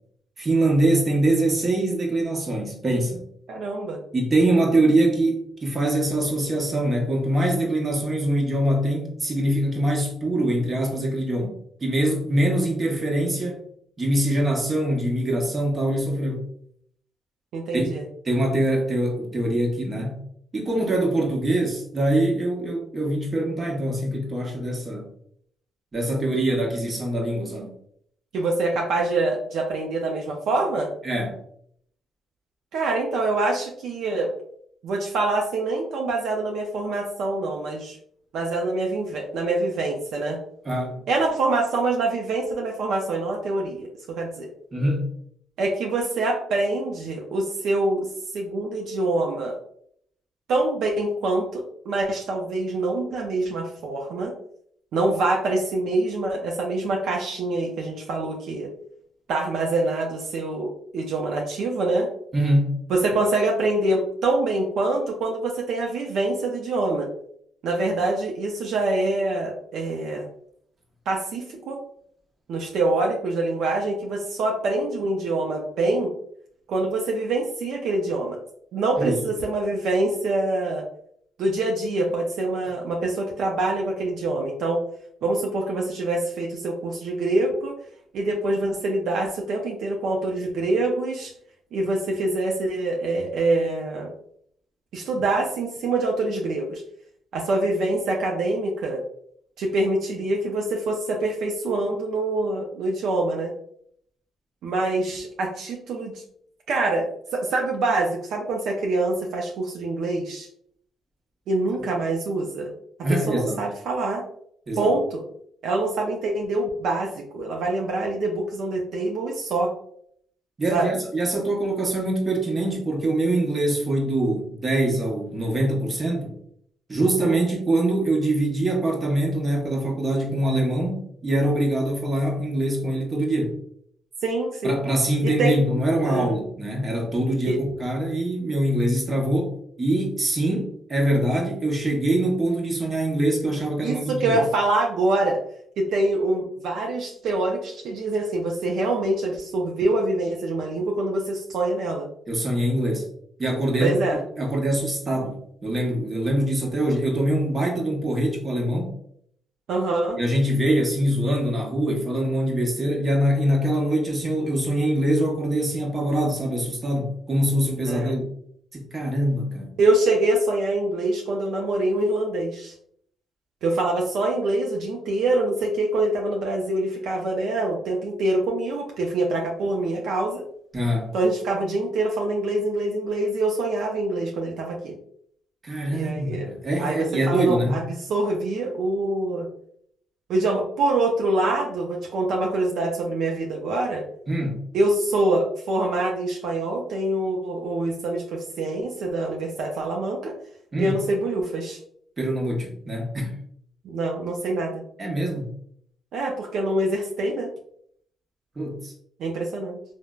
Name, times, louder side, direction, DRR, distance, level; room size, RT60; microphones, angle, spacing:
voice 1, 0.4-3.2 4.1-13.6 14.0-16.4 17.7-17.9 18.2-20.2 20.5-25.1 25.9-27.7 31.0-31.4 40.6-41.0 44.7-45.1 62.3-62.7 79.0-79.2 113.0-113.7 114.7-115.0 120.6-126.4 126.9-133.6 134.6-139.5 139.8-144.4 152.3-153.1 153.4-154.0 154.4-158.9 160.2-168.3 168.7-169.7 180.7-181.1 185.6-187.9 194.3-194.6 200.7-201.0 202.2-203.4 205.0-205.5 208.6-208.9, right 1 dB, 30° right, 0 dB, 0.8 m, -24 dB
voice 2, 3.5-4.0 17.5-18.0 28.3-30.9 32.7-34.3 34.8-38.0 38.3-40.4 41.1-44.5 45.6-48.1 48.3-49.6 50.5-54.3 54.9-58.7 59.3-62.1 62.9-67.1 67.6-70.3 71.1-71.8 72.5-76.1 76.7-78.4 78.7-80.9 81.4-84.8 85.2-87.8 88.1-91.3 91.7-94.1 94.9-96.8 97.3-99.0 99.6-103.5 104.6-106.2 106.7-107.0 107.3-110.5 111.5-112.7 113.1-114.2 114.8-115.2 115.6-119.7 120.7-120.9 134.2-134.7 135.2-135.5 136.0-136.3 137.5-137.6 143.8-145.4 145.8-152.1 153.8-154.2 159.7-160.2 167.9-168.1 169.8-172.7 173.6-180.4 181.1-184.9 185.9-186.5 186.8-189.5 190.3-194.0 194.7-200.3 200.8-201.8 203.8-204.8 206.1-207.5 209.2-209.8, right 2 dB, 75° right, 1 dB, 0.4 m, -25 dB
3.1 x 2.0 x 2.2 m, 0.66 s
cardioid pair, 90°, 0 cm